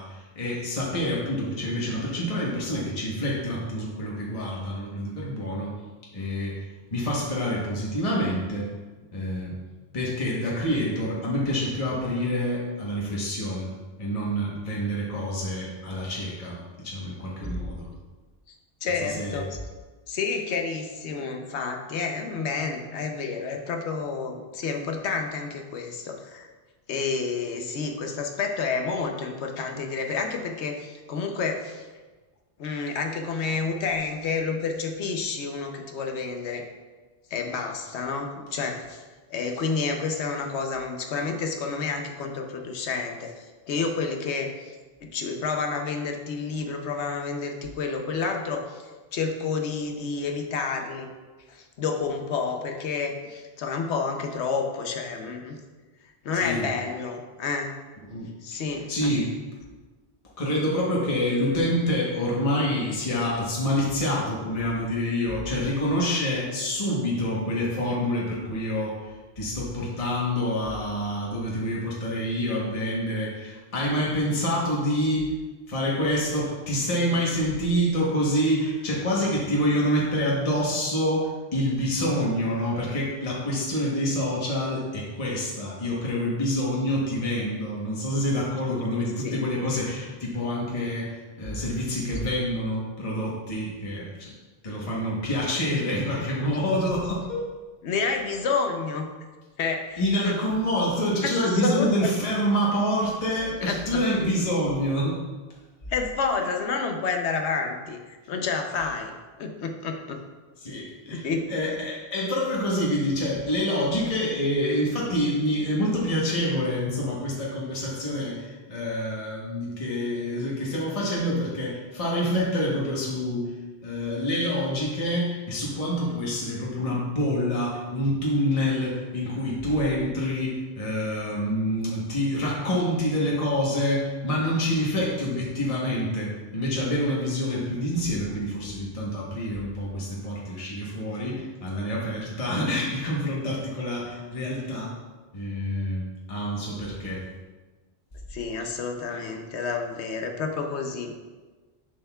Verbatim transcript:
e sapere appunto che c'è invece una percentuale di persone che ci riflette un attimo su quello che guardano, non è per buono, e mi fa sperare positivamente, eh, perché da creator a me piace più aprire alla riflessione e non vendere cose alla cieca, diciamo in qualche modo. Certo, sì, chiarissimo, infatti, eh, bene, è vero, è proprio, sì, è importante anche questo. E sì, questo aspetto è molto importante, direi, anche perché comunque mh, anche come utente lo percepisci uno che ti vuole vendere e basta, no? Cioè, eh, quindi eh, questa è una cosa sicuramente secondo me anche controproducente, che io quelli che ci provano a venderti il libro, provano a venderti quello, quell'altro, cerco di, di evitarli dopo un po', perché insomma è un po' anche troppo, cioè mh, non è Sì. bello, eh? Sì, Sì, credo proprio che l'utente ormai sia smaliziato, come amo dire io, cioè riconosce subito quelle formule per cui io ti sto portando a dove ti voglio portare io a vendere. Hai mai pensato di fare questo? Ti sei mai sentito così? Cioè quasi che ti vogliono mettere addosso il bisogno, no? Perché la questione dei social è questa: io creo il bisogno, ti vendo. Non so se sei d'accordo quando vedi tutte sì, quelle cose, tipo anche eh, servizi che vendono prodotti che cioè, te lo fanno piacere in qualche modo. ne hai bisogno. Eh. In alcun modo, cioè c'è bisogno del fermaporte e tu ne hai bisogno. Per forza, se no non puoi andare avanti, non ce la fai. Sì, è, è proprio così, quindi cioè, le logiche, e infatti mi è molto piacevole insomma questa conversazione eh, che, che stiamo facendo, perché fa riflettere proprio su eh, le logiche e su quanto può essere proprio una bolla, un tunnel in cui tu entri, ehm, ti racconti delle cose ma non ci rifletti obiettivamente, invece avere una visione più d'insieme, quindi forse ogni tanto aprire un po' queste porte, uscire fuori all'aria aperta e confrontarti con la realtà eh, ha un suo perché. Sì, assolutamente, davvero, è proprio così.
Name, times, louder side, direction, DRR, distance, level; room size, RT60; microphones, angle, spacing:
voice 1, 0.0-5.7 6.1-6.6 6.9-8.7 9.1-9.5 9.9-13.7 14.0-17.9 19.0-19.4 56.3-56.7 58.0-59.3 60.4-75.3 75.7-94.3 94.6-97.5 100.0-105.2 108.8-108.9 110.6-123.5 123.8-144.9 145.3-147.2, equal, 35° left, -4 dB, 1.1 m, -27 dB
voice 2, 18.8-19.6 20.1-26.5 26.9-31.8 32.6-36.6 37.3-39.0 39.3-44.7 45.0-48.8 49.1-51.1 51.5-55.6 56.2-57.7 58.4-59.1 89.2-89.4 95.7-95.8 96.4-96.5 97.8-99.1 99.6-100.4 101.5-102.1 103.6-104.0 105.9-109.1 109.4-110.2 111.1-111.5 148.3-151.2, left 5 dB, 85° left, 4 dB, 1.0 m, -29 dB
7.2 x 6.6 x 2.3 m, 1.3 s
omnidirectional pair, 1.1 m